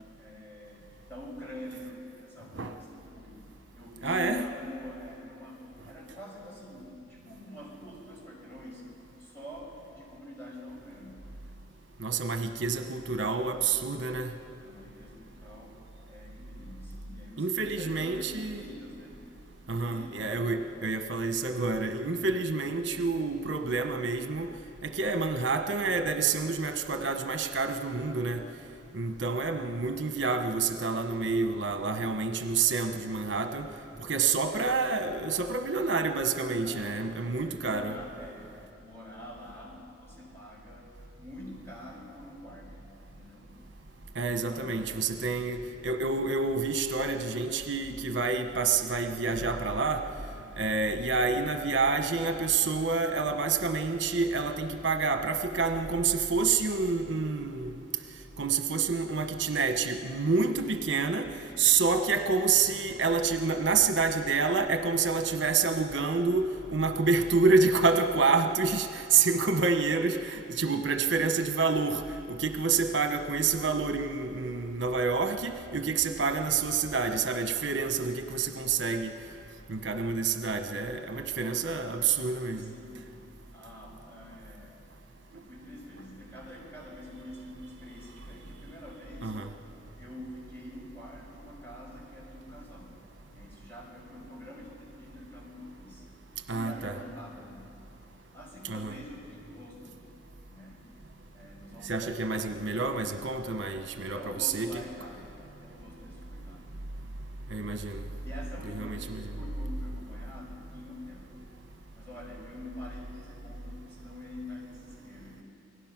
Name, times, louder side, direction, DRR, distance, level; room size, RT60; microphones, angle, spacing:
voice 1, 0.0-3.5 3.7-8.8 9.2-11.2 14.6-15.8 16.1-19.2 19.7-20.7 22.0-22.5 36.3-38.5 38.8-40.9 41.2-43.5 44.2-45.3 50.2-50.5 60.1-60.5 61.3-61.6 81.3-81.8 82.6-83.1 83.5-84.8 85.3-89.3 90.0-92.9 93.3-96.1 96.5-97.7 98.2-100.0 100.5-100.8 101.3-102.1 104.0-106.6 108.2-111.3 111.9-115.4, left 1 dB, 10° left, -4 dB, 6.0 m, -46 dB
voice 2, 4.0-4.4 12.0-14.3 17.4-18.6 19.7-24.5 24.8-28.4 28.9-33.7 34.0-37.9 44.1-50.1 50.6-57.7 58.4-72.0 72.3-79.1 79.7-82.7 89.2-89.5 96.5-97.0 98.6-99.0 101.8-104.8 107.5-108.0 108.7-109.3, right 4 dB, 70° right, 7 dB, 1.0 m, -28 dB
29.0 x 19.0 x 6.0 m, 2.9 s
head